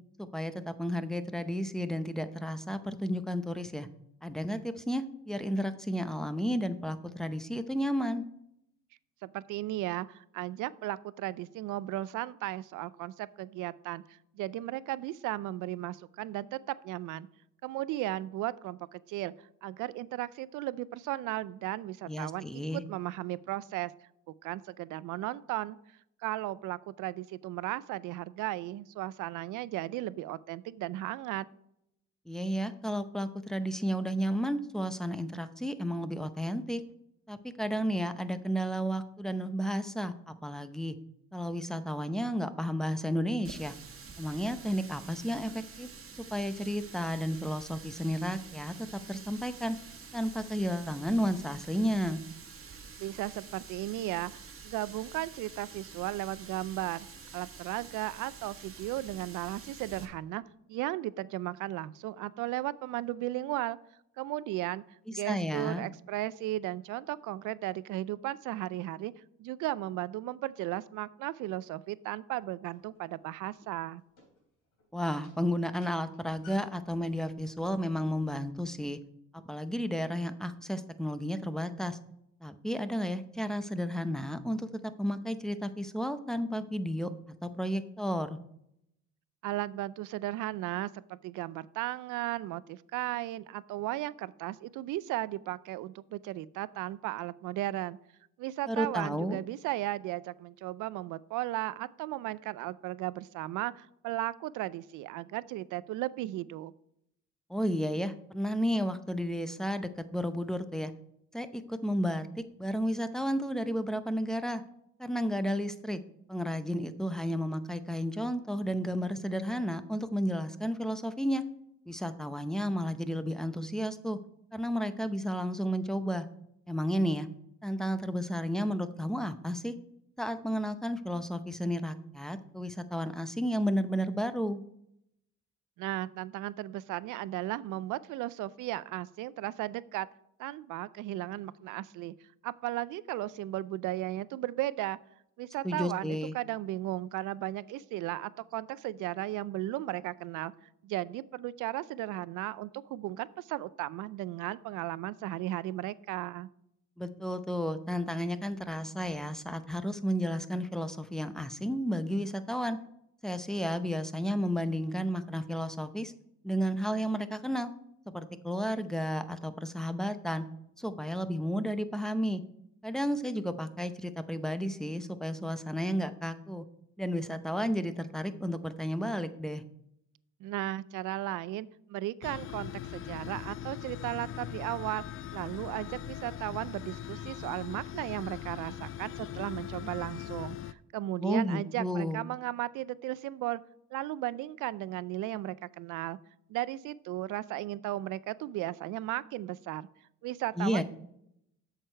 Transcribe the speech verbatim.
Supaya tetap menghargai tradisi dan tidak terasa pertunjukan turis ya. Ada nggak tipsnya biar interaksinya alami dan pelaku tradisi itu nyaman? Seperti ini ya, ajak pelaku tradisi ngobrol santai soal konsep kegiatan. Jadi mereka bisa memberi masukan dan tetap nyaman. Kemudian buat kelompok kecil agar interaksi itu lebih personal dan Iya wisatawan ikut sih. memahami proses, bukan sekedar menonton. Kalau pelaku tradisi itu merasa dihargai, suasananya jadi lebih otentik dan hangat. Iya ya, kalau pelaku tradisinya udah nyaman, suasana interaksi emang lebih otentik. Tapi kadang nih ya, ada kendala waktu dan bahasa, apalagi kalau wisatawannya nggak paham bahasa Indonesia. Emangnya teknik apa sih yang efektif supaya cerita dan filosofi seni rakyat tetap tersampaikan tanpa kehilangan nuansa aslinya? Bisa seperti ini ya, gabungkan cerita visual lewat gambar, alat peraga, atau video dengan narasi sederhana yang diterjemahkan langsung atau lewat pemandu bilingual. Kemudian, Bisa gestur, ya. ekspresi, dan contoh konkret dari kehidupan sehari-hari juga membantu memperjelas makna filosofi tanpa bergantung pada bahasa. Wah, penggunaan alat peraga atau media visual memang membantu sih, apalagi di daerah yang akses teknologinya terbatas. Tapi ada nggak ya cara sederhana untuk tetap memakai cerita visual tanpa video atau proyektor? Alat bantu sederhana seperti gambar tangan, motif kain, atau wayang kertas itu bisa dipakai untuk bercerita tanpa alat modern. Baru Wisatawan tahu. juga bisa ya diajak mencoba membuat pola atau memainkan alat peraga bersama pelaku tradisi agar cerita itu lebih hidup. Oh iya ya, pernah nih waktu di desa dekat Borobudur tuh ya. Saya ikut membatik bareng wisatawan tuh dari beberapa negara. Karena nggak ada listrik, pengrajin itu hanya memakai kain contoh dan gambar sederhana untuk menjelaskan filosofinya. Wisatawannya malah jadi lebih antusias tuh, karena mereka bisa langsung mencoba. Emangnya nih ya, tantangan terbesarnya menurut kamu apa sih saat mengenalkan filosofi seni rakyat ke wisatawan asing yang benar-benar baru? Nah, tantangan terbesarnya adalah membuat filosofi yang asing terasa dekat tanpa kehilangan makna asli. Apalagi kalau simbol budayanya itu berbeda. Setuju Wisatawan sih. itu kadang bingung karena banyak istilah atau konteks sejarah yang belum mereka kenal. Jadi perlu cara sederhana untuk hubungkan pesan utama dengan pengalaman sehari-hari mereka. Betul tuh, tantangannya kan terasa ya saat harus menjelaskan filosofi yang asing bagi wisatawan. Saya sih ya biasanya membandingkan makna filosofis dengan hal yang mereka kenal, seperti keluarga atau persahabatan, supaya lebih mudah dipahami. Kadang saya juga pakai cerita pribadi sih, supaya suasananya nggak kaku, dan wisatawan jadi tertarik untuk bertanya balik deh. Nah, cara lain, berikan konteks sejarah atau cerita latar di awal, lalu ajak wisatawan berdiskusi soal makna yang mereka rasakan setelah mencoba langsung. Oh Kemudian gitu. ajak mereka mengamati detil simbol, lalu bandingkan dengan nilai yang mereka kenal. Dari situ, rasa ingin tahu mereka tuh biasanya makin besar. Wisatawan Iya.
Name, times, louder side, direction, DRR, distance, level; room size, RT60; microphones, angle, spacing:
voice 1, 0.2-3.9 4.2-8.2 22.1-22.8 32.3-36.8 37.3-41.0 41.3-43.7 44.2-45.9 46.3-49.8 50.1-52.2 65.3-65.8 74.9-79.0 79.3-82.0 82.4-84.7 85.0-88.4 98.7-99.4 107.5-110.9 111.3-114.6 115.0-116.0 116.3-121.4 121.9-124.2 124.5-126.3 126.7-127.3 127.6-129.7 130.2-134.6 145.6-146.3 157.0-162.8 163.2-166.1 166.4-167.7 168.1-170.5 170.8-172.4 172.8-176.7 177.0-179.6 191.2-192.2 200.6-200.8, equal, ahead, 11 dB, 0.7 m, -32 dB
voice 2, 9.2-17.3 17.6-19.3 19.6-22.4 22.7-23.9 24.4-25.8 26.2-31.5 53.0-57.1 57.3-60.4 60.7-63.8 64.2-64.8 65.1-69.1 69.4-74.0 89.4-98.0 98.4-106.7 135.8-140.1 140.4-142.1 142.4-145.0 145.4-150.5 150.8-156.5 180.4-185.0 185.3-193.6 193.9-196.2 196.5-199.9 200.2-200.8, right 16 dB, 85° right, 18 dB, 0.5 m, -35 dB
Water tap faucet, 43.4-60.1, right 5 dB, 45° right, 1.5 m, -49 dB
sound 1, 72.7-76.8, left 4 dB, 85° left, 3.5 m, -59 dB
sound 2, 182.2-190.7, left 11 dB, 45° left, 0.4 m, -41 dB
7.7 x 6.6 x 4.5 m, 0.76 s
cardioid pair, 90°, 30 cm